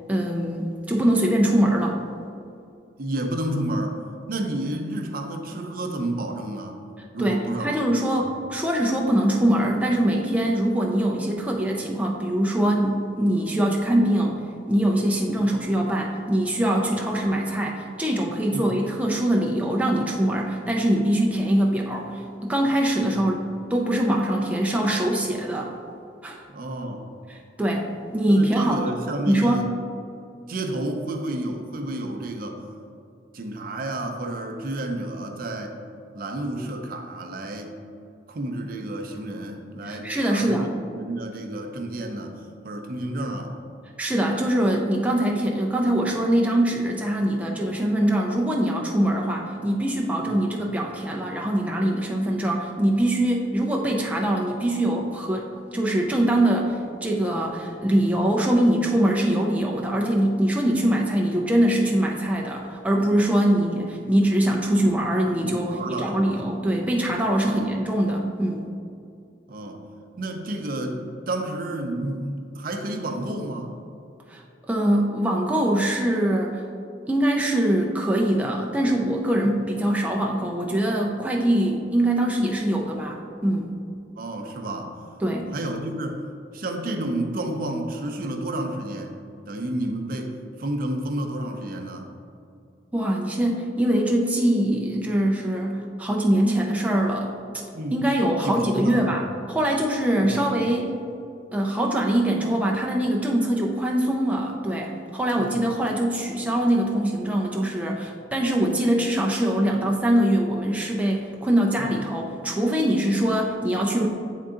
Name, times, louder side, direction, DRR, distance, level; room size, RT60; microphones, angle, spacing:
voice 1, 0.1-2.0 7.2-14.4 14.7-23.4 23.7-25.7 26.2-26.4 27.3-28.9 29.3-29.7 39.9-40.7 44.0-68.7 74.3-76.6 77.1-83.2 83.4-83.7 85.2-85.5 92.9-97.3 97.9-100.9 101.5-114.1, right 1 dB, 10° right, -1 dB, 0.4 m, -23 dB
voice 2, 3.0-4.0 4.3-6.8 7.1-8.3 17.0-17.1 18.5-18.7 23.1-23.2 26.5-27.0 28.3-29.7 30.5-32.6 33.3-35.8 36.2-37.7 38.3-43.6 50.2-50.4 65.4-66.5 67.4-67.8 69.5-69.8 70.2-73.7 84.2-85.0 85.5-86.2 86.5-89.2 89.5-92.1 97.7-99.2 100.1-100.5 105.4-105.6 111.8-111.9, right 1 dB, 50° right, 4 dB, 0.6 m, -31 dB
7.9 x 3.7 x 3.7 m, 2.4 s
head